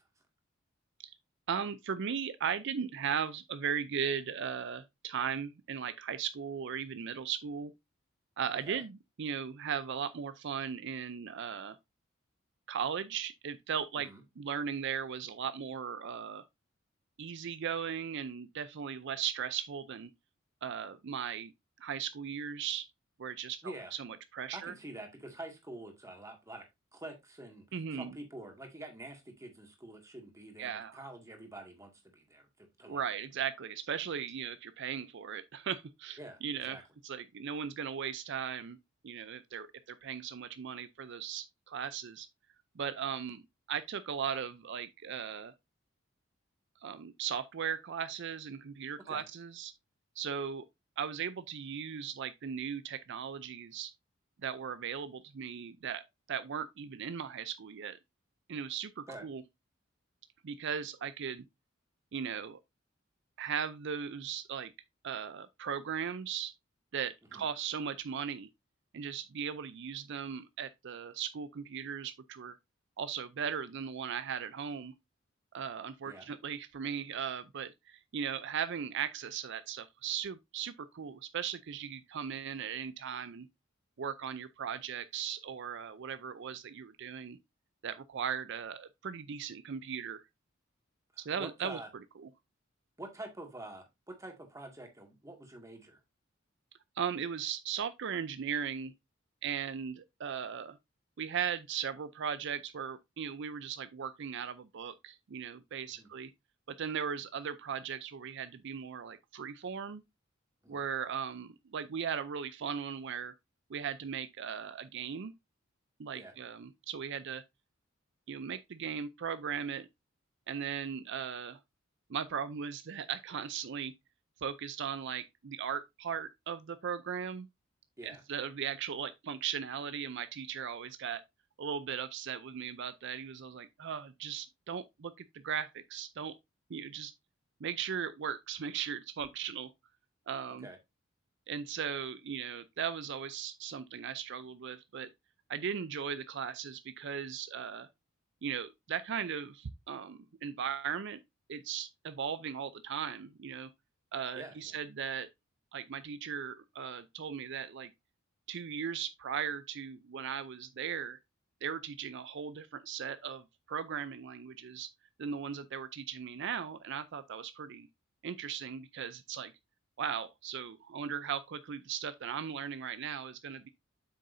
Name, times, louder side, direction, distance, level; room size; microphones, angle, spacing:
voice 1, 1.5-7.7 8.4-11.8 12.7-14.1 14.4-16.4 17.2-20.1 20.6-21.5 21.8-22.8 23.2-24.7 27.7-28.1 30.6-31.0 32.9-36.8 37.0-38.8 39.0-42.3 42.8-43.4 43.7-45.5 46.8-49.7 50.2-50.6 51.0-53.9 54.4-56.0 56.3-58.0 58.5-59.4 60.4-61.4 62.1-62.6 63.4-64.7 65.0-66.5 66.9-68.5 68.9-72.6 73.0-74.9 75.5-83.5 84.0-87.4 87.8-90.2 91.2-91.8 92.2-92.3 97.0-98.9 99.4-100.8 101.2-106.3 106.7-110.0 110.7-113.3 113.7-115.3 116.0-117.4 118.3-119.9 120.5-121.6 122.1-123.9 124.4-127.5 128.0-131.2 131.6-136.3 136.7-137.1 137.6-139.7 140.3-140.7 141.5-145.1 145.5-147.9 148.4-151.2 151.5-153.7 154.1-155.3 155.7-157.9 158.5-161.2 161.6-164.9 165.2-167.9 168.2-169.5 170.0-173.7, right 7 dB, 65° right, 0.5 m, -37 dB
voice 2, 24.5-26.7 26.9-27.7 27.9-33.0 36.2-36.4 36.7-36.8 49.1-49.2 59.1-59.3 67.3-67.5 76.1-76.3 91.4-91.9 93.0-96.0 106.0-106.1 110.6-110.8 116.1-116.3 128.0-128.2 140.6-140.8 154.3-154.8, right 1 dB, 15° right, 2.0 m, -47 dB
8.1 x 6.5 x 2.6 m
head